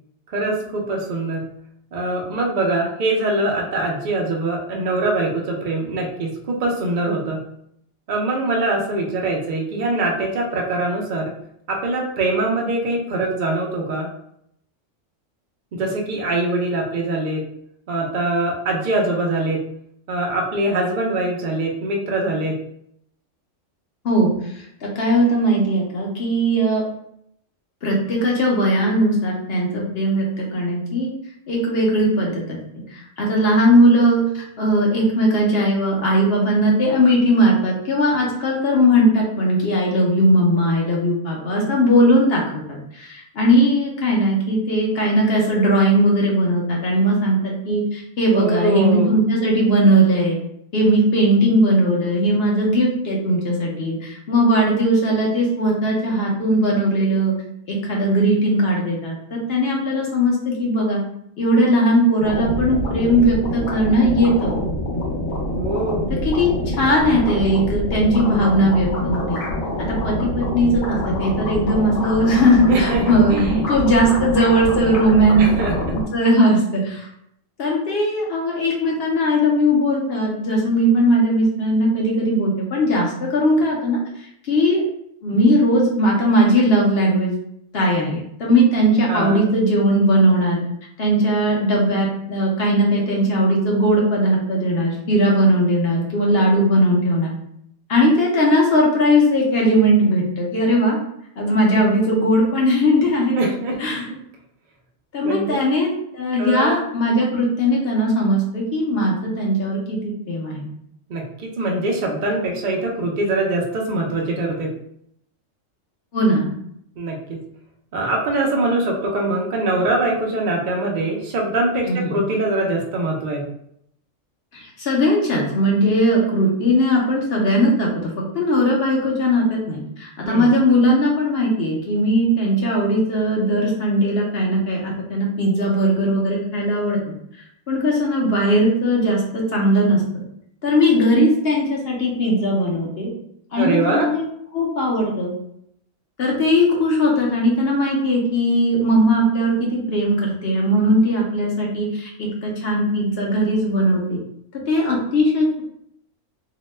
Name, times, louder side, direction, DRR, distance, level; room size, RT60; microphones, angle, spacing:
voice 1, 0.3-1.5 1.9-7.4 8.1-11.3 11.7-14.1 15.7-17.4 17.9-19.7 20.1-22.6 48.3-49.1 65.5-66.1 72.7-73.0 73.3-73.5 75.1-75.8 89.1-89.4 103.4-103.8 105.2-105.6 106.4-106.8 111.1-114.7 117.0-117.4 117.9-123.4 130.2-130.5 143.6-144.1, right 2 dB, 55° right, -1 dB, 0.5 m, -23 dB
voice 2, 24.0-26.8 27.8-31.1 31.5-32.6 32.9-42.4 42.7-50.4 50.7-57.3 57.7-61.0 61.4-64.5 66.2-69.4 69.9-75.5 75.9-77.1 77.6-84.8 85.2-87.3 87.7-90.6 91.0-97.3 97.9-101.0 101.4-103.4 103.8-104.0 105.1-110.7 116.1-116.5 121.9-122.2 124.5-137.0 137.7-140.2 140.6-143.1 143.5-144.2 144.5-145.3 146.2-154.2 154.7-155.6, equal, 55° left, -2 dB, 0.8 m, -18 dB
sound 1, 62.2-76.0, left 1 dB, 80° left, 1.1 m, -26 dB
2.8 x 2.1 x 3.1 m, 0.72 s
omnidirectional pair, 1.4 m